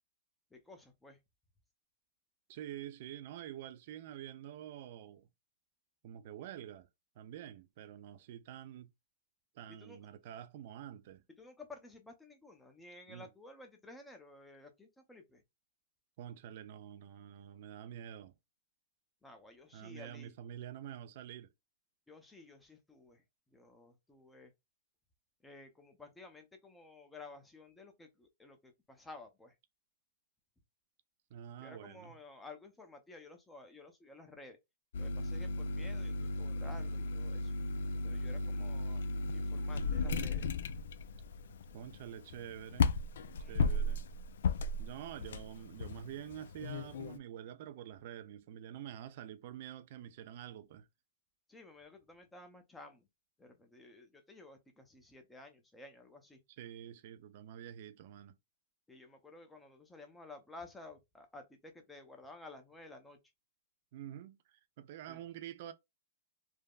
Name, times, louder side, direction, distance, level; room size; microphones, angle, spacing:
voice 1, 0.5-1.2 9.8-10.0 11.4-15.4 19.2-20.3 22.1-23.2 23.5-24.5 25.4-29.5 31.6-34.6 35.0-37.5 38.0-39.0 39.3-40.5 43.4-43.6 51.5-53.1 53.4-56.4 58.9-63.2 65.1-65.2, left 2 dB, 10° left, 0.6 m, -54 dB
voice 2, 2.5-5.3 6.0-6.9 7.2-8.9 9.5-11.2 13.1-13.3 16.2-18.3 19.7-21.5 31.3-32.1 41.7-42.9 43.5-44.0 44.8-50.9 56.5-58.4 63.9-65.7, right 10 dB, 55° right, 0.3 m, -47 dB
sound 1, 34.9-47.2, left 3 dB, 70° left, 0.3 m, -36 dB
3.4 x 2.1 x 2.3 m
hypercardioid pair, 135°, 0 cm